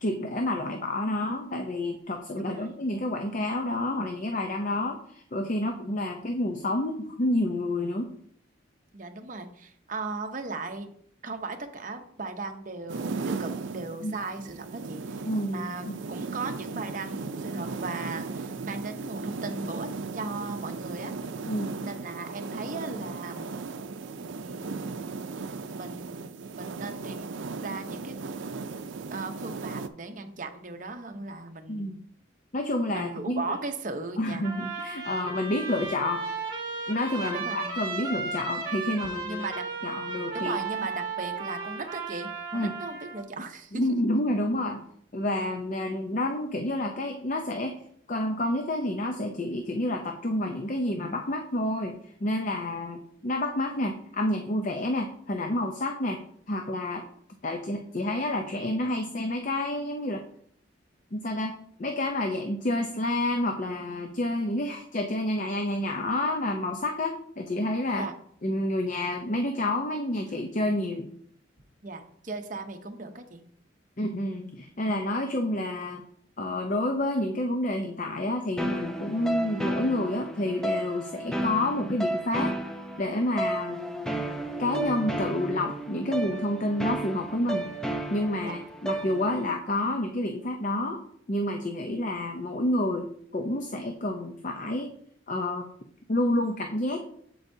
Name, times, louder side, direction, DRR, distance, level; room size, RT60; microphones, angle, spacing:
voice 1, 0.0-8.1 14.0-14.2 15.2-16.0 21.5-21.8 31.7-32.0 32.5-33.4 34.2-36.2 36.9-39.4 39.8-40.6 42.5-42.7 43.7-44.9 45.1-56.2 56.5-57.0 57.4-60.2 61.1-61.5 61.8-68.1 68.4-71.1 74.0-76.0 76.4-82.6 83.0-83.8 84.6-87.7 88.1-94.9 95.3-95.7 96.1-97.0, left 1 dB, 40° left, 4 dB, 0.6 m, -29 dB
voice 2, 2.4-2.8 8.9-10.9 11.2-21.1 21.8-23.6 24.4-25.3 25.7-26.3 26.6-28.3 29.1-31.9 32.9-34.4 37.2-37.7 39.2-39.7 40.3-43.8 68.0-68.1 71.8-73.4 88.4-88.6, right 3 dB, 45° right, 6 dB, 0.9 m, -37 dB
sound 1, 12.9-29.9, right 4 dB, 80° right, 0.5 m, -36 dB
Trumpet, 34.4-43.2, right 4 dB, 25° right, 2.5 m, -35 dB
sound 2, 78.6-89.5, right 1 dB, 5° left, 0.6 m, -33 dB
8.0 x 7.8 x 2.7 m, 0.64 s
head